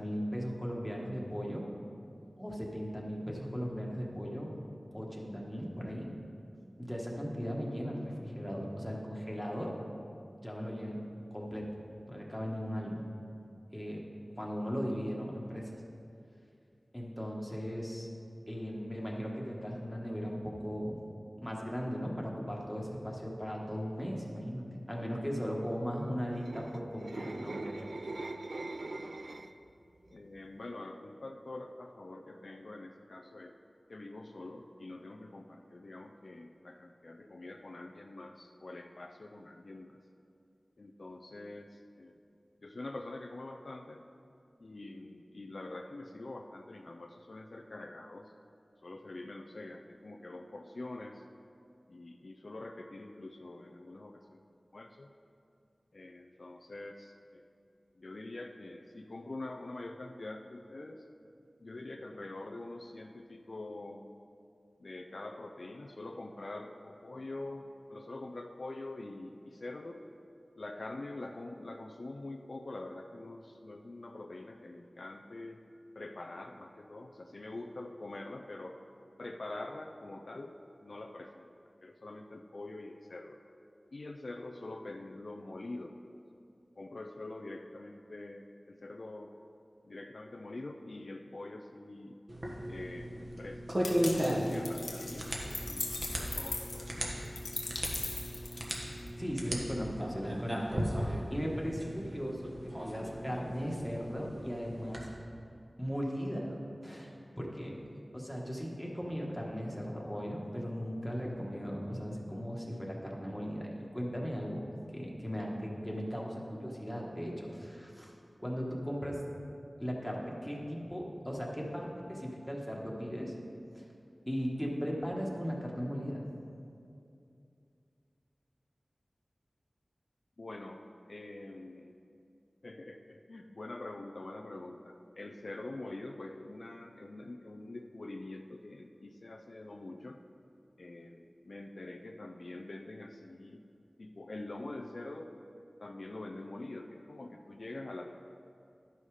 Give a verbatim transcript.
mil pesos colombianos de pollo, o setenta mil pesos colombianos de pollo, ochenta mil por ahí. Ya esa cantidad me llena el refrigerador, o sea, el congelador ya me lo llena completo, no le cabe ni un alma, eh, cuando uno lo divide, ¿no?, en empresas. Entonces, eh, me imagino que tendrás una nevera un poco más grande, ¿no?, para ocupar todo ese espacio para todo un mes, imagínate. Al menos que solo comas una lista por comida. Eh, bueno, un factor a favor que tengo en ese caso es que vivo solo y no tengo que compartir, digamos, que la cantidad de comida con alguien más o el espacio con alguien más. Entonces, eh, yo soy una persona que come bastante y, y la verdad es que me sirvo bastante. Mis almuerzos suelen ser cargados, suelo servirme, no sé, es como que dos porciones y, y suelo repetir incluso en algunas ocasiones el almuerzo. Eh, entonces, eh, yo diría que si compro una, una mayor cantidad de ustedes, yo diría que alrededor de unos ciento y pico de cada proteína. Suelo comprar pollo, pero suelo comprar pollo y, y cerdo. La carne la, con- la consumo muy poco, la verdad que no es, no es una proteína que me encante preparar más que todo. O sea, sí me gusta comerla, pero prepararla como tal no la prefiero. Prefiero solamente el pollo y el cerdo. Y el cerdo suelo pedirlo molido. Compro el suelo directamente, el cerdo directamente molido y el pollo así eh, express Clicking en tab. ciertas cantidades. No conozco por ese lado. Sí, sí, es una ocasiones gran cosa. Y me pareció curioso que digas carne de cerdo y además molida. Porque, o sea, yo sí he comido carne de cerdo pollo, pero nunca la he comido, o sea, así como si fuera carne molida. Y cuéntame algo que, que me, da- que, que me causa curiosidad, de hecho. Cuando tú compras la carne, ¿qué tipo, o sea, qué parte específica del cerdo pides y qué preparas con la carne molida? Bueno, em, buena pregunta, buena pregunta. El cerdo molido, pues, una, es una- es un descubrimiento que hice hace no mucho. Eh, me enteré que también venden así, tipo, el lomo del cerdo también lo venden molido, que es como que tú llegas a la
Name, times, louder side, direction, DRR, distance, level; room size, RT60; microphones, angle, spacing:
voice 1, 0.0-1.6 2.4-4.5 4.9-6.1 6.8-9.7 10.4-11.0 11.3-11.7 12.1-13.0 13.7-14.0 14.3-15.8 16.9-18.1 18.5-21.0 21.4-27.9 99.2-105.1 105.8-106.6 106.8-107.8 108.1-118.1 118.4-119.2 119.8-123.3 123.7-123.8 124.3-126.2, equal, 5° left, -3 dB, 1.5 m, -37 dB
sound 1, 26.3-29.7 30.1-30.4, right 2 dB, 70° right, 0.4 m, -41 dB
voice 2, 30.1-33.6 33.9-40.0 40.8-42.1 42.6-44.0 44.6-48.3 48.8-51.2 51.9-54.4 54.7-55.1 55.9-57.4 58.0-61.0 61.6-64.1 64.8-70.0 70.6-75.6 76.0-78.8 79.2-81.5 81.8-83.4 83.9-86.0 86.8-89.3 89.8-92.2 92.7-93.7 94.3-97.4 130.4-130.8 131.1-132.0 132.6-140.2 140.8-143.6 144.0-145.3 145.8-148.1, left 2 dB, 65° left, 3 dB, 0.4 m, -45 dB
sound 2, 92.3-105.0, equal, 35° right, 1.4 m, -36 dB
sound 3, 93.8-99.1, left 2 dB, 85° left, 0.9 m, -40 dB
11.5 x 5.6 x 4.9 m, 2.5 s
wide cardioid pair, 65°, 0 cm